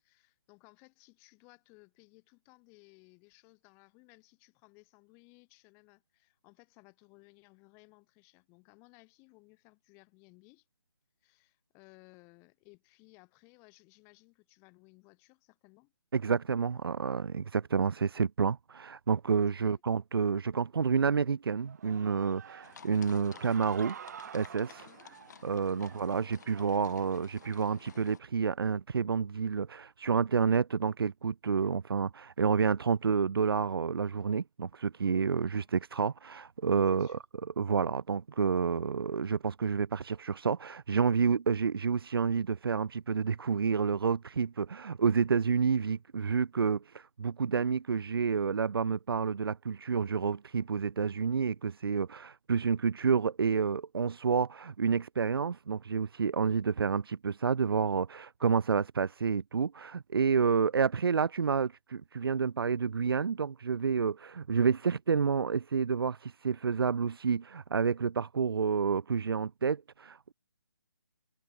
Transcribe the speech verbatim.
Donc en fait, si tu dois te payer tout le temps des, des choses dans la rue, même si tu prends des sandwichs, même, euh, en fait, ça va te revenir vraiment très cher. Donc à mon avis, il vaut mieux faire du Airbnb. Euh, et puis après, ouais, je- j'imagine que tu vas louer une voiture, certainement. Exactement, euh, exactement, c'est c'est le plan. Donc euh, je Ok. compte euh, je compte prendre une américaine, une euh, une Camaro S S. Euh, donc voilà, j'ai pu voir euh, j'ai pu voir un petit peu les prix à un très bon deal sur Internet. Donc elle coûte euh, enfin elle revient à trente dollars euh, la journée, donc ce qui est euh, juste extra. Bien Euh, sûr. voilà, donc euh, je pense que je vais partir sur ça. J'ai envie j'ai j'ai aussi envie de faire un petit peu de découvrir le road trip aux États-Unis, vu, vu que beaucoup d'amis que j'ai euh, là-bas me parlent de la culture du road trip aux États-Unis et que c'est euh, plus une culture et euh, en soi une expérience. Donc j'ai aussi envie de faire un petit peu ça, de voir euh, comment ça va se passer et tout. Et, euh, et après, là, tu m'as, tu, tu viens de me parler de Guyane, donc je vais, euh, je vais certainement essayer de voir si c'est faisable aussi avec le parcours euh, que j'ai en tête.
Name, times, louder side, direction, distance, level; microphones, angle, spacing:
voice 1, 0.0-10.7 11.2-15.9 19.6-19.8 24.8-25.1 25.8-26.1 35.4-35.7 36.9-37.2, left 31 dB, 20° left, 3.4 m, -60 dB
voice 2, 16.1-24.0 24.3-24.9 25.4-37.2 37.6-70.3, right 6 dB, 65° right, 0.4 m, -29 dB
Human voice / Cheering, 21.5-28.1, right 8 dB, 45° right, 2.7 m, -51 dB
sound 1, 22.6-28.2, left 8 dB, 45° left, 3.2 m, -54 dB
figure-of-eight pair, 140°, 13 cm